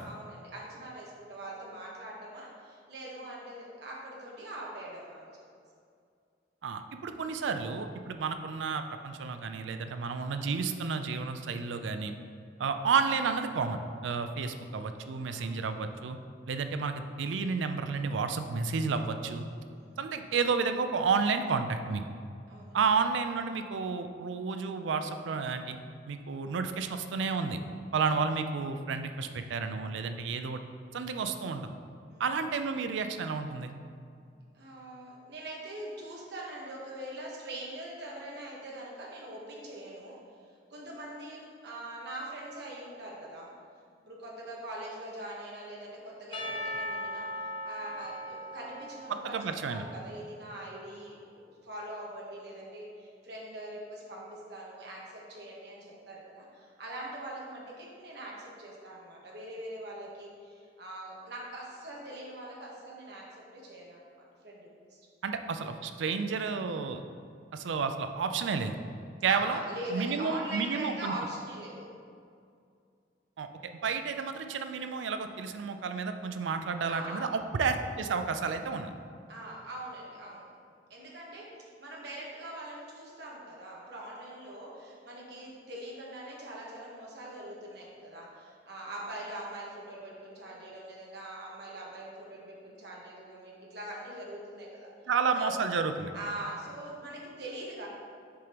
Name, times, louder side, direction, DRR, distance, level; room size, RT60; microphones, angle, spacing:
voice 1, 0.1-5.3 15.3-15.6 19.7-20.0 22.5-22.8 32.1-32.2 34.5-40.2 40.7-43.5 44.0-64.6 64.9-65.0 69.3-71.9 76.9-77.3 79.3-80.5 80.9-94.9 95.4-95.5 96.1-97.9, right 1 dB, 65° right, -3 dB, 1.2 m, -42 dB
voice 2, 6.6-12.2 12.6-16.2 16.5-19.5 20.0-22.0 22.7-25.8 26.1-27.6 27.9-30.6 30.9-31.8 32.2-33.7 49.1-49.9 65.2-67.0 67.5-68.8 69.2-69.6 69.9-71.1 73.4-78.9 95.1-96.1, right 5 dB, 85° right, 8 dB, 0.4 m, -31 dB
Percussion / Church bell, 46.3-50.5, left 1 dB, 30° left, 0.5 m, -39 dB
6.8 x 5.0 x 2.9 m, 2.3 s
head